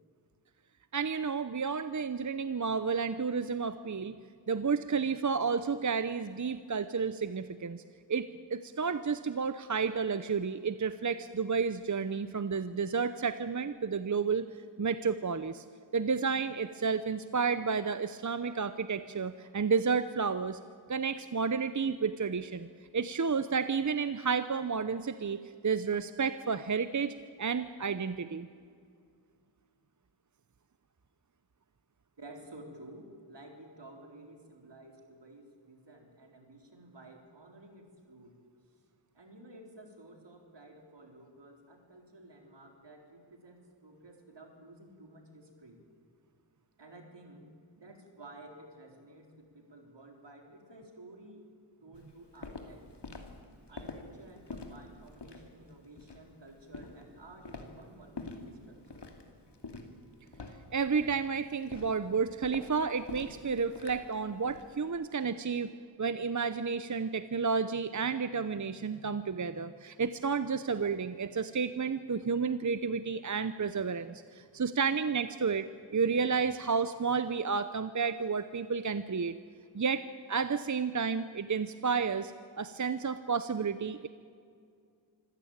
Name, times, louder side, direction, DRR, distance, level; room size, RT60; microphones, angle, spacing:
voice 1, 0.9-4.2 4.5-7.8 8.1-14.5 14.8-15.6 15.9-20.6 20.9-22.7 22.9-28.5 60.7-65.7 66.0-75.7 75.9-79.3 79.7-84.1, right 5 dB, 45° right, 12 dB, 0.8 m, -31 dB
voice 2, 32.2-38.4 39.1-45.9 46.8-47.5 47.8-51.5 51.8-52.8 53.7-59.1, right 1 dB, 75° right, 3 dB, 4.0 m, -53 dB
Walk footsteps, 51.9-64.7, left 3 dB, 70° left, 2.6 m, -47 dB
25.0 x 16.0 x 8.9 m, 2.2 s
wide cardioid pair, 50°, 43 cm